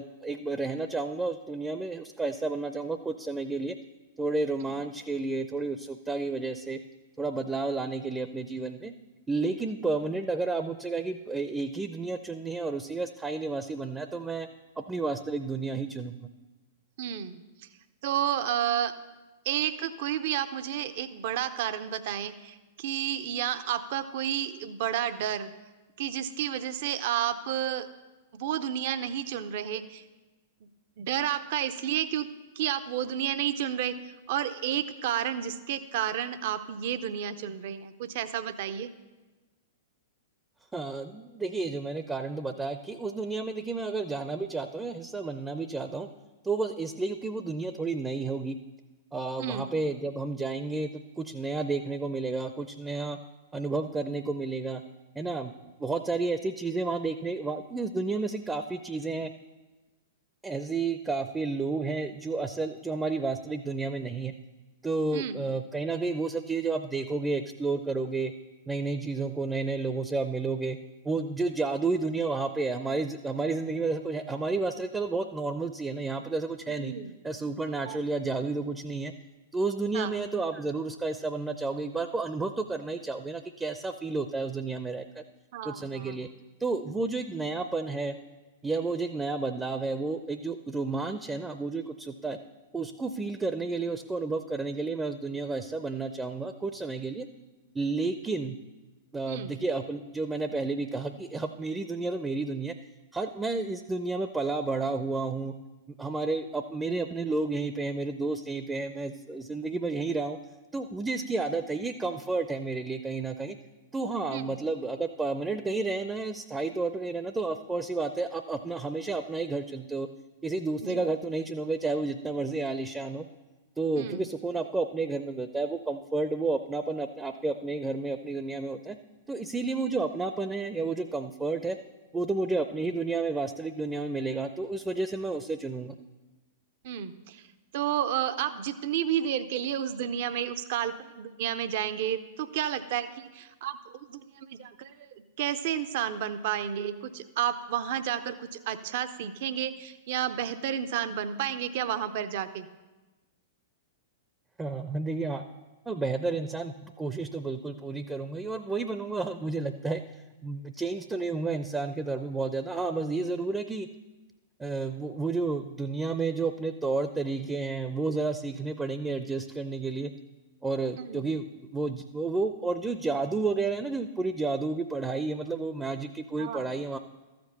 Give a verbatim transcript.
एक बार रहना चाहूँगा उस दुनिया में, उसका हिस्सा बनना चाहूँगा कुछ समय के लिए, थोड़े रोमांच के लिए, थोड़ी उत्सुकता की वजह से, थोड़ा बदलाव लाने के लिए अपने जीवन में। लेकिन परमानेंट अगर आप मुझसे कहें कि ए एक ही दुनिया चुननी है और उसी का स्थायी निवासी बनना है, तो मैं अपनी वास्तविक दुनिया ही चुनूँगा। हुँ। तो अ, एक कोई भी आप मुझे एक बड़ा कारण बताएँ कि या आपका कोई बड़ा डर कि जिसकी वज़ह से आप वो दुनिया नहीं चुन रहे। डर आपका इसलिए क्योंकि आप वो दुनिया नहीं चुन रहे और एक कारण जिसके कारण आप ये दुनिया चुन रहे हैं, कुछ ऐसा बताइए? हाँ, देखिए जो मैंने कारण तो बताया कि उस दुनिया में देखिए मैं अगर जाना भी चाहता हूँ या हिस्सा बनना भी चाहता हूँ, तो बस इसलिए क्योंकि वो दुनिया थोड़ी नई होगी। अ, वहाँ हुँ, पे जब हम जाएँगे तो कुछ नया देखने को मिलेगा, कुछ नया अनुभव करने को मिलेगा, है ना? बहुत सारी ऐसी चीज़ें वहाँ देखने वहाँ क्योंकि उस दुनिया में से काफ़ी चीज़ें हैं, ऐसी काफ़ी लोग हैं जो असल जो हमारी वास्तविक दुनिया में नहीं है। तो हुँ, अ, कहीं न कहीं वो सब चीज़ें जब आप देखोगे, एक्सप्लोर करोगे, नई-नई चीज़ों को, नए-नए लोगों से आप मिलोगे, वो जो जादुई दुनिया वहाँ पे है, हमारी ज़ हमारी ज़िंदगी में ऐसा कुछ है हमारी वास्तविकता तो बहुत नॉर्मल सी है ना, यहाँ पे तो ऐसा कुछ है नहीं, हुँ। या सुपर नेचुरल या जादुई तो कुछ नहीं है। तो उस दुनिया में हाँ, है तो आप ज़रूर उसका हिस्सा बनना चाहोगे, एक बार को अनुभव तो करना ही चाहोगे ना कि कैसा फ़ील होता है उस दुनिया में रहकर, हाँ, कुछ समय के लिए। हाँ। तो वो जो एक नयापन है या वो जो एक नया बदलाव है, वो एक जो रोमांच है ना, वो जो एक उत्सुकता है, उसको फ़ील करने के लिए, उसको अनुभव करने के लिए मैं उस दुनिया का हिस्सा बनना चाहूँगा कुछ समय के लिए। लेकिन अ, हुँ, देखिए अपन जो मैंने पहले भी कहा कि अब मेरी दुनिया तो मेरी दुनिया है। हर मैं इस दुनिया में पला-बड़ा हुआ हूँ। हमारे अप मेरे अपने लोग यहीं पे हैं, मेरे दोस्त यहीं पे हैं, मैं ज़ ज़िंदगी भर यहीं रहा हूँ। तो मुझे इसकी आदत है, ये कम्फ़र्ट है मेरे लिए कहीं न कहीं। तो हाँ, हुँ, मतलब अगर परमानेंट कहीं रहना है, स्थायी तौर पे कहीं रहना है, तो ऑफ़ कोर्स सी बात है, आप अपना हमेशा अपना ही घर चुनते हो। किसी दूसरे का घर तो नहीं चुनोगे, चाहे वो जितना मर्ज़ी आलीशान हो। तो क्योंकि हुँ, सुकून आपको अपने घर में मिलता है, वो कम्फ़र्ट, वो अपनापन अपने आपके अपने ही घर में, अपनी दुनिया में होता है। तो इसीलिए वो जो अपनापन है या वो जो कम्फ़र्ट है, वो तो मुझे अपनी ही दुनिया में, वास्तविक दुनिया में मिलेगा। तो उस वज़ह से मैं उसे चुनूँगा। हुँ। तो अ, आप जितनी भी देर के लिए उस दुनिया में, उस काल्पनिक दुनिया में जाएँगे, तो क्या लगता है कि आप उस दुनिया में जाकर कैसे इंसान बन पाएँगे? कुछ आप वहाँ जाकर कुछ अच्छा सीखेंगे या बेहतर इंसान बन पाएँगे क्या वहाँ पर जाके? हाँ, देखिए हाँ, अ, बेहतर इंसान कोशिश तो बिल्कुल पूरी करूँगा ही और वही बनूँगा मुझे लगता है। उम, चेंज तो नहीं होऊँगा इंसान के तौर पे बहुत ज़्यादा। हाँ, बस ये ज़रूर है कि अ, वो वो जो दुनिया में जो अपने तौर-तरीके हैं, वो ज़रा सीखने पड़ेंगे एडजस्ट करने के लिए। और हुँ, क्योंकि वो ज वो वो और जो जादू वग़ैरह है ना, जो पूरी जादू की पढ़ाई है, मतलब वो मैजिक की पूरी हाँ, पढ़ाई है वहाँ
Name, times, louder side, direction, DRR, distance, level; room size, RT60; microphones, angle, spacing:
voice 1, 0.0-3.8 4.2-6.8 7.2-8.9 9.3-14.5 14.8-16.2 40.7-46.1 46.4-48.6 49.1-53.2 53.5-54.8 55.2-55.5 55.8-59.3 60.4-64.3 64.8-68.3 68.7-70.8 71.0-76.9 77.2-79.1 79.5-85.2 85.6-86.3 86.6-88.1 88.6-92.4 92.7-97.3 97.7-98.6 99.1-102.7 103.1-105.5 106.0-110.4 110.7-113.6 113.9-120.1 120.4-123.2 123.8-129.0 129.3-131.8 132.1-135.9 154.6-155.4 155.9-160.0 160.4-163.9 164.6-170.1 170.6-177.0, right 3 dB, 10° right, 9 dB, 0.5 m, -31 dB
voice 2, 17.0-17.4 18.0-18.9 19.5-25.5 26.0-27.9 28.3-30.0 31.0-32.3 32.6-34.0 34.3-38.9 49.4-49.7 65.1-65.4 76.8-77.1 77.8-78.0 79.9-80.1 85.5-86.2 99.3-99.5 114.3-114.5 120.8-121.1 124.0-124.2 136.8-137.4 137.7-145.1 145.4-152.7 171.0-171.3 176.4-176.7, right 10 dB, 55° right, 11 dB, 0.6 m, -31 dB
13.5 x 5.2 x 6.7 m, 1.2 s
hypercardioid pair, 105°, 0 cm